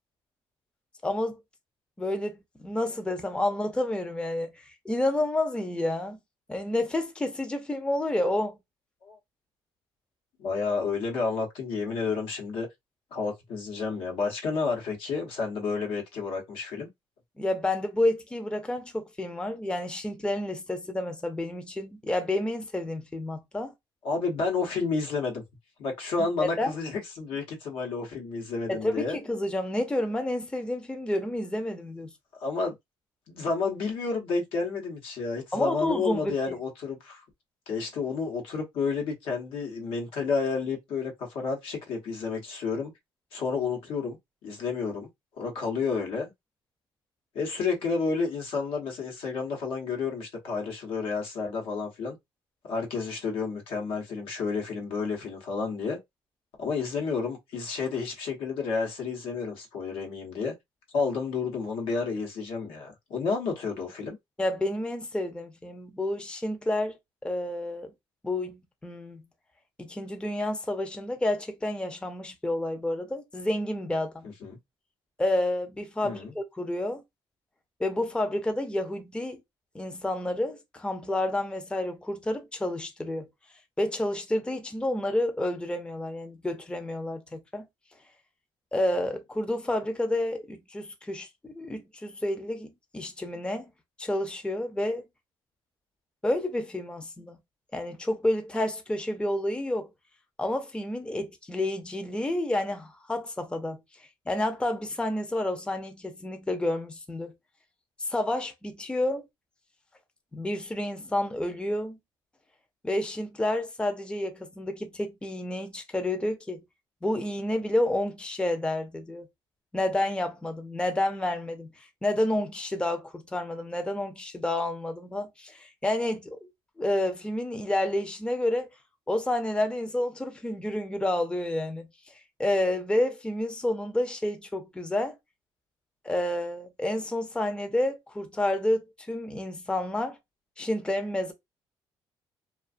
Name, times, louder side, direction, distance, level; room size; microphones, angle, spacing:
voice 1, 1.0-1.4 2.0-6.2 6.5-8.6 17.4-23.7 26.2-26.8 28.7-32.1 35.5-36.6 64.4-67.9 68.2-69.2 69.8-74.2 75.2-77.0 77.8-79.4 79.7-83.3 83.8-87.7 88.7-93.7 94.0-95.0 96.2-97.4 97.7-99.9 100.4-103.8 104.3-107.3 108.0-109.2 110.3-112.0 112.8-116.6 117.0-119.2 119.7-121.7 122.0-126.4 126.8-128.7 129.1-131.9 132.4-135.2 136.0-140.2 140.6-141.3, left 1 dB, 10° left, 0.5 m, -29 dB
voice 2, 10.4-12.7 13.1-16.9 24.0-25.4 25.8-29.2 32.4-32.8 33.3-37.2 37.7-42.9 43.3-45.1 45.4-46.3 47.3-52.2 52.6-56.0 56.6-60.5 60.9-64.2 74.4-74.6 76.0-76.3, left 4 dB, 80° left, 1.0 m, -30 dB
2.4 x 2.3 x 2.4 m
cardioid pair, 95°, 9 cm